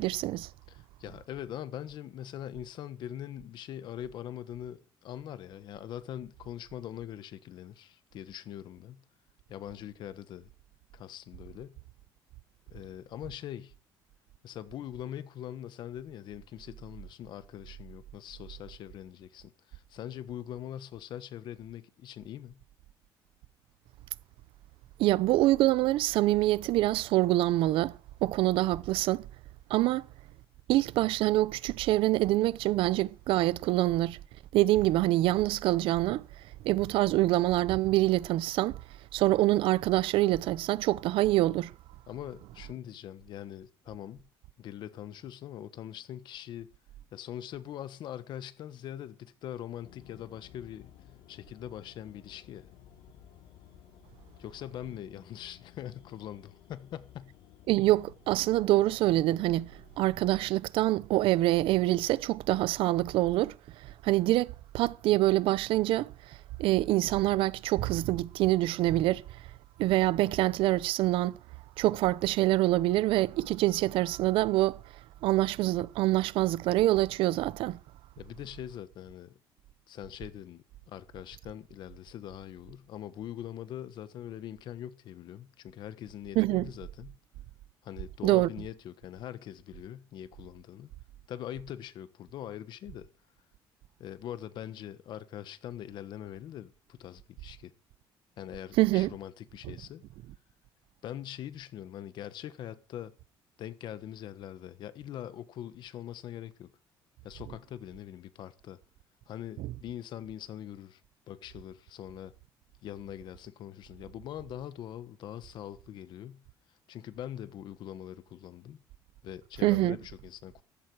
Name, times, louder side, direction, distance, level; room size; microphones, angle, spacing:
voice 1, 0.0-0.5 25.0-27.9 28.2-29.2 29.7-30.1 30.7-34.2 34.5-36.3 36.6-38.8 39.1-41.7 57.7-59.7 60.0-63.5 64.0-69.2 69.8-71.4 71.8-74.8 75.2-77.8 86.4-86.7 88.2-88.5 98.8-99.1 109.6-109.7 119.6-120.0, right 16 dB, 75° right, 0.7 m, -25 dB
voice 2, 0.7-9.0 9.5-10.5 10.9-11.8 12.7-13.7 14.4-22.6 42.1-44.3 44.6-46.7 47.1-50.9 51.3-52.7 54.4-57.3 78.2-79.4 79.9-87.2 87.8-90.9 91.3-93.1 94.0-97.7 98.4-100.0 101.0-103.1 103.6-106.7 107.2-108.8 109.3-111.0 111.3-112.3 112.8-116.4 116.9-118.8 119.2-120.6, left 11 dB, 55° left, 1.3 m, -42 dB
sound 1, 49.8-60.2, left 10 dB, 90° left, 2.8 m, -56 dB
15.5 x 15.0 x 4.9 m
cardioid pair, 155°, 9 cm